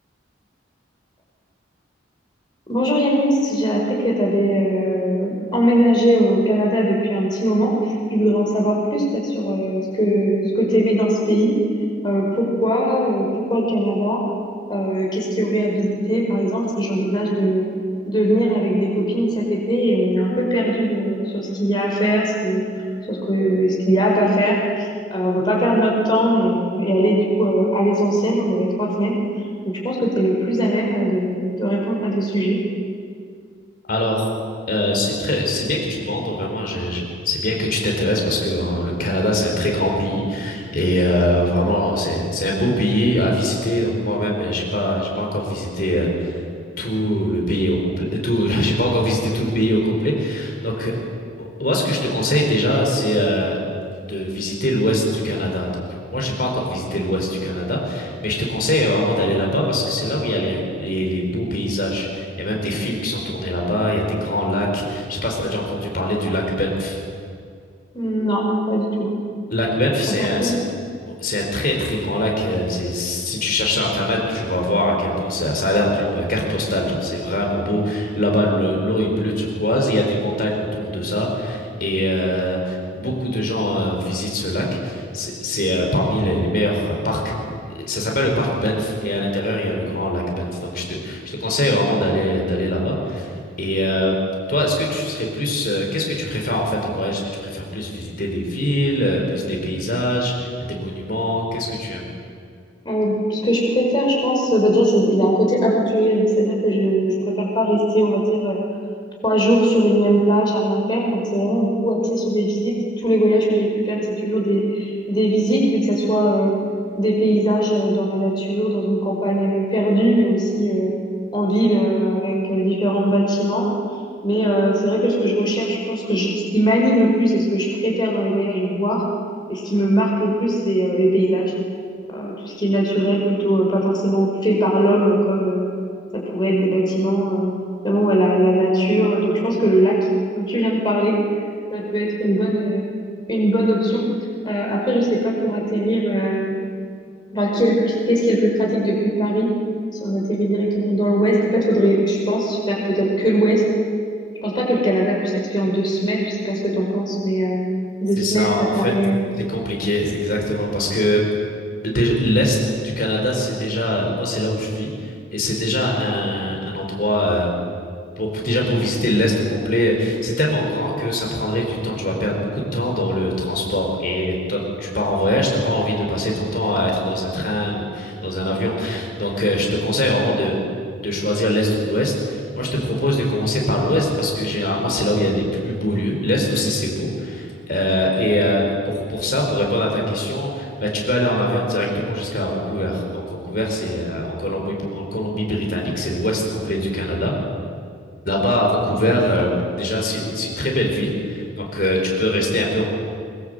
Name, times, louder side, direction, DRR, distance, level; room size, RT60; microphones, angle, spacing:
voice 1, 2.7-11.6 12.0-14.2 14.7-17.7 18.0-29.2 29.6-32.6 67.9-69.1 70.0-70.6 102.8-108.6 109.2-112.7 113.0-116.5 116.9-120.9 121.3-123.7 124.2-129.0 129.5-131.5 132.1-135.6 136.1-137.5 137.8-140.0 140.3-141.2 141.7-142.8 143.3-144.1 144.4-146.5 147.3-149.5 150.0-153.6 154.4-157.6 158.0-159.2, equal, 25° left, -2 dB, 5.0 m, -20 dB
voice 2, 33.9-34.3 34.7-46.4 46.8-50.9 51.4-53.6 54.1-67.0 69.5-70.6 71.2-87.4 87.8-93.3 93.6-94.2 94.5-102.0 158.2-158.9 159.5-161.2 161.8-167.5 168.2-180.6 181.0-197.3 198.2-199.5 199.8-202.8, left 1 dB, 50° left, 0 dB, 4.8 m, -22 dB
24.0 x 23.0 x 8.0 m, 2.1 s
head